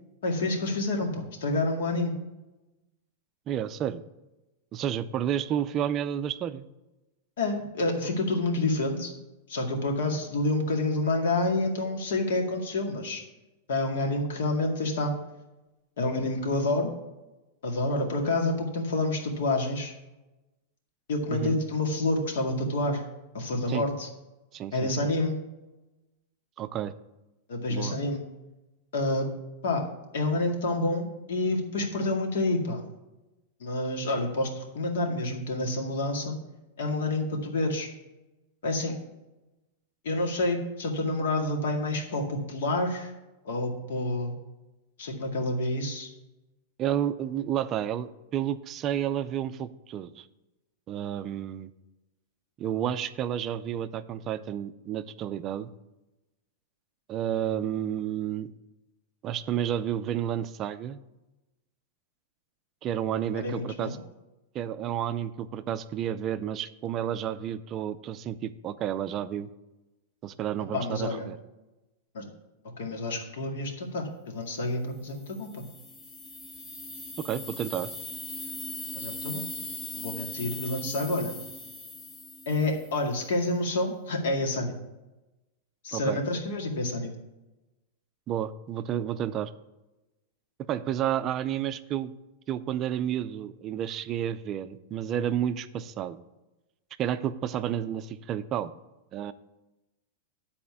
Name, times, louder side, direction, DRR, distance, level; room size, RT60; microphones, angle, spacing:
voice 1, 0.2-2.1 7.4-9.1 9.5-13.2 13.7-15.1 16.0-16.9 17.6-19.9 21.1-23.0 23.3-24.1 24.7-25.4 27.5-28.3 28.9-29.3 29.6-29.9 30.1-32.8 33.6-36.4 36.8-37.9 38.6-39.0 40.0-43.1 43.4-44.3 45.0-46.1 63.3-64.0 70.7-71.3 72.1-72.2 72.8-75.6 78.9-79.5 79.9-81.3 82.5-84.7 85.8-87.1, left 2 dB, 75° left, 3 dB, 2.0 m, -28 dB
voice 2, 3.5-4.0 4.7-6.6 21.3-21.6 23.7-23.9 24.5-25.1 26.6-26.9 27.7-28.0 46.8-50.3 50.9-51.7 52.6-55.7 57.1-58.5 59.2-61.0 62.8-64.0 64.5-69.5 70.2-71.4 77.2-77.9 85.9-86.2 88.3-89.5 90.7-92.1 92.5-96.2 97.0-98.7 99.1-99.3, right 10 dB, 25° right, 13 dB, 0.4 m, -31 dB
sound 1, 75.2-83.1, left 2 dB, 15° left, 0.8 m, -40 dB
10.0 x 4.3 x 7.2 m, 1.0 s
supercardioid pair, 165°, 0 cm